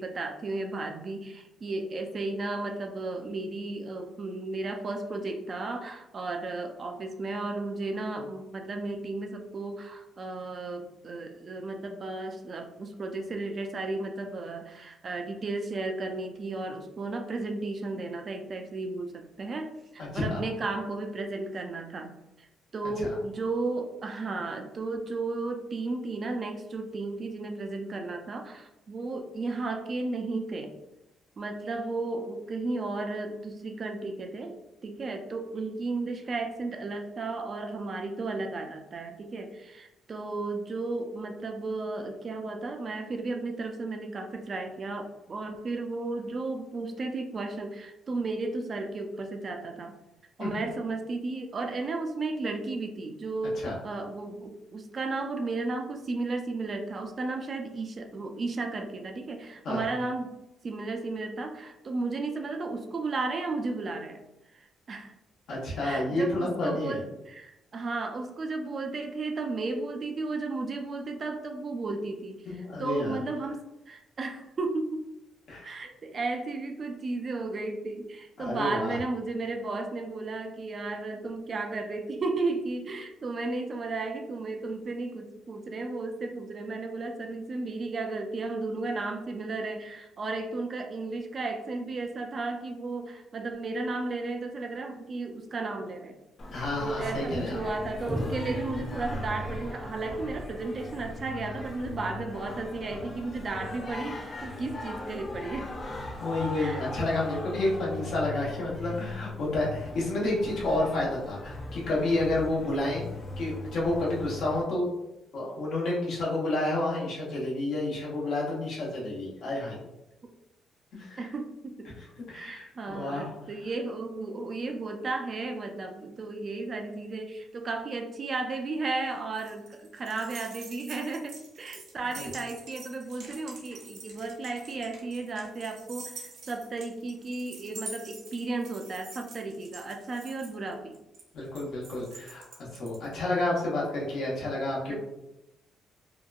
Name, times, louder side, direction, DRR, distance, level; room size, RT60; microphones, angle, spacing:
voice 1, 0.0-22.1 22.4-22.5 22.7-30.8 31.4-50.0 50.4-60.3 60.6-64.2 64.5-65.1 65.8-75.0 75.6-96.2 96.8-105.7 106.6-106.8 121.2-121.9 122.3-141.0 144.9-145.0, right 3 dB, 45° right, 4 dB, 0.3 m, -34 dB
voice 2, 65.5-67.0 72.5-73.2 75.5-75.7 78.4-79.0 96.5-97.6 106.2-113.0 113.4-114.9 115.3-119.8 120.9-121.2 121.8-121.9 122.3-123.3 132.2-132.3 141.3-142.4 142.7-145.0, left 2 dB, 70° left, -4 dB, 0.9 m, -30 dB
Singing, 96.4-114.6, left 2 dB, 40° left, 0.4 m, -39 dB
sound 1, 98.1-102.7, equal, 5° right, 0.6 m, -40 dB
sound 2, 129.1-143.1, right 3 dB, 80° right, 0.7 m, -46 dB
2.8 x 2.2 x 2.3 m, 0.91 s
cardioid pair, 90°, 0 cm